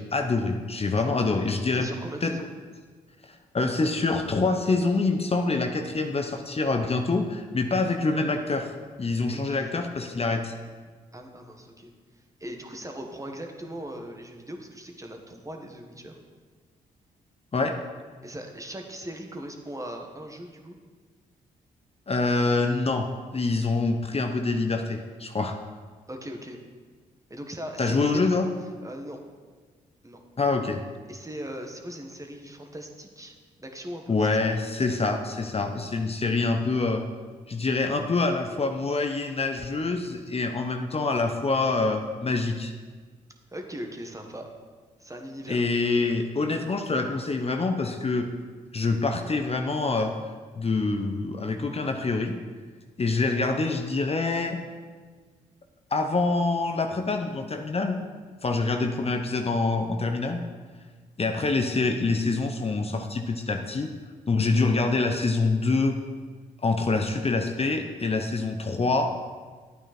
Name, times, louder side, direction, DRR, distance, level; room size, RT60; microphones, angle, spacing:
voice 1, 0.0-1.9 2.2-2.3 3.5-8.7 9.0-10.5 17.5-17.8 22.1-23.1 23.3-25.6 27.8-28.5 30.4-30.8 34.1-37.1 37.5-42.7 45.5-48.3 48.7-50.1 50.6-52.4 53.0-54.6 55.9-58.0 58.4-60.4 61.2-63.9 64.3-66.0 66.6-69.1, left 3 dB, 35° left, 5 dB, 0.9 m, -26 dB
voice 2, 1.7-2.5 9.3-9.9 11.1-11.9 12.4-16.2 18.2-20.8 26.1-26.6 27.3-28.3 28.8-29.2 30.0-30.2 31.1-34.5 43.5-44.5 45.0-45.6, right 1 dB, 20° right, 3 dB, 1.7 m, -39 dB
10.5 x 9.0 x 4.4 m, 1.5 s
hypercardioid pair, 40°, 18 cm